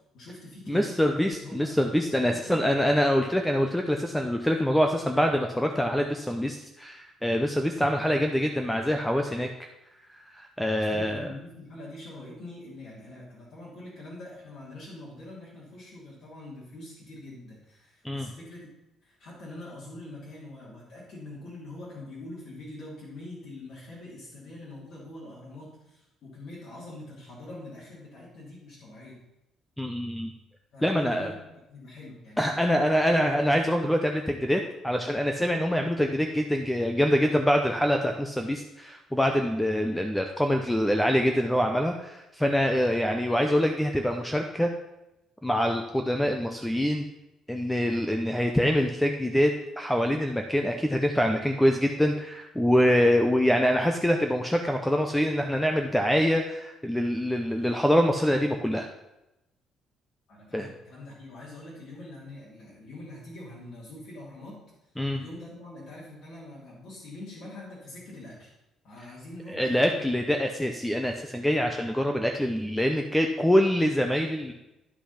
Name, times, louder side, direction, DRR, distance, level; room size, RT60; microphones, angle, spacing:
voice 1, 0.1-1.8 2.2-2.7 10.8-18.7 19.0-29.2 30.7-32.9 60.3-64.7 65.1-68.5 68.8-70.1, left 1 dB, 55° left, -6 dB, 3.1 m, -44 dB
voice 2, 0.7-9.5 10.2-11.3 18.0-18.3 29.8-30.3 30.8-31.3 32.4-44.7 45.4-47.1 47.5-58.9 60.5-60.7 65.0-65.2 69.5-74.5, equal, 5° left, 4 dB, 0.5 m, -25 dB
10.0 x 6.0 x 5.6 m, 0.93 s
cardioid pair, 175°, 0 cm